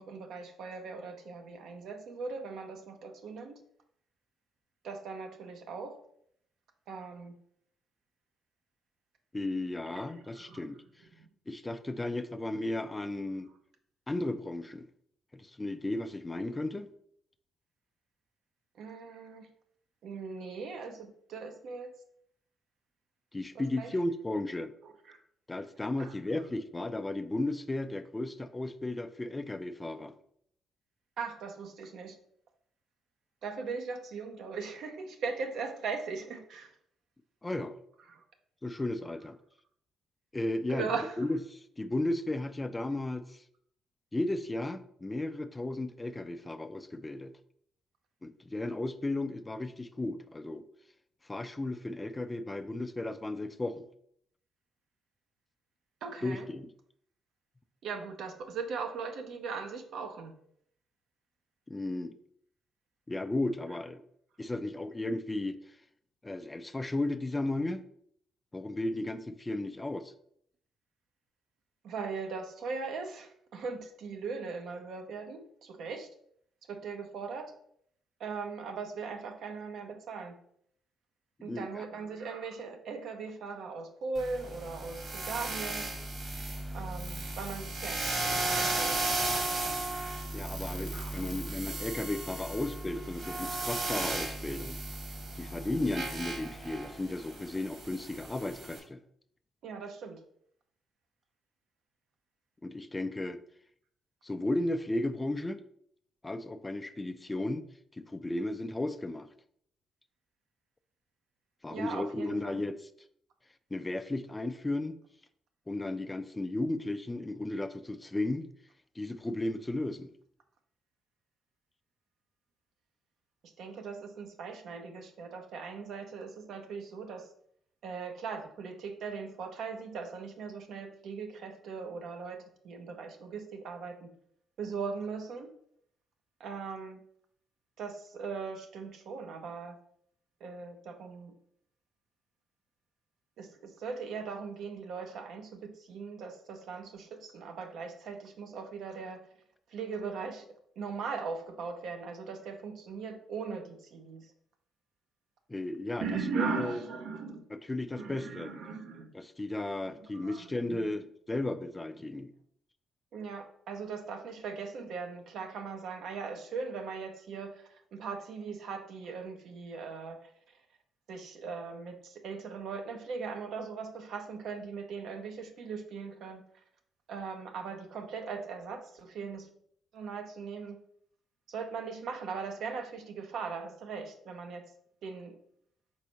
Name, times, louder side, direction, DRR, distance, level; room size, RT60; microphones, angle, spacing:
voice 1, 0.0-3.6 4.8-5.9 6.9-7.3 9.9-10.0 10.3-10.6 11.1-11.3 18.8-19.5 20.0-21.9 23.5-23.9 24.8-25.2 26.0-26.1 31.2-32.2 33.4-36.7 38.1-38.2 40.7-41.3 56.0-56.4 57.8-60.4 71.8-76.1 76.7-77.5 78.2-80.4 81.4-85.9 86.7-89.0 90.9-91.5 99.6-100.2 111.7-112.6 123.6-127.3 127.8-134.1 134.6-135.5 136.4-137.0 137.8-139.8 140.4-141.3 143.4-149.2 149.7-150.5 150.8-154.3 156.0-157.4 157.9-159.1 160.1-161.0 163.1-170.3 171.1-176.4 177.1-179.5 179.9-180.8 181.5-184.7 185.0-185.3, right 5 dB, 70° right, 6 dB, 0.6 m, -39 dB
voice 2, 9.3-10.8 11.5-13.5 14.1-14.9 15.3-16.9 23.3-24.7 25.5-30.1 37.4-37.7 38.6-39.4 40.3-40.9 41.2-43.4 44.1-47.3 48.2-50.6 51.2-53.9 56.2-56.7 61.7-62.1 63.1-64.0 64.4-65.6 66.2-67.8 68.5-70.1 81.4-81.9 90.3-94.8 95.3-99.0 102.6-103.4 104.2-105.6 106.2-107.7 108.0-109.3 111.6-112.9 113.7-115.0 115.7-118.5 119.0-120.1 155.5-156.1 156.3-156.8 157.5-158.5 159.1-162.3, left 2 dB, 20° left, 11 dB, 0.4 m, -34 dB
sound 1, 84.2-98.8, right 2 dB, 50° right, 1.4 m, -35 dB
4.6 x 4.1 x 2.8 m, 0.67 s
hypercardioid pair, 55°, 0 cm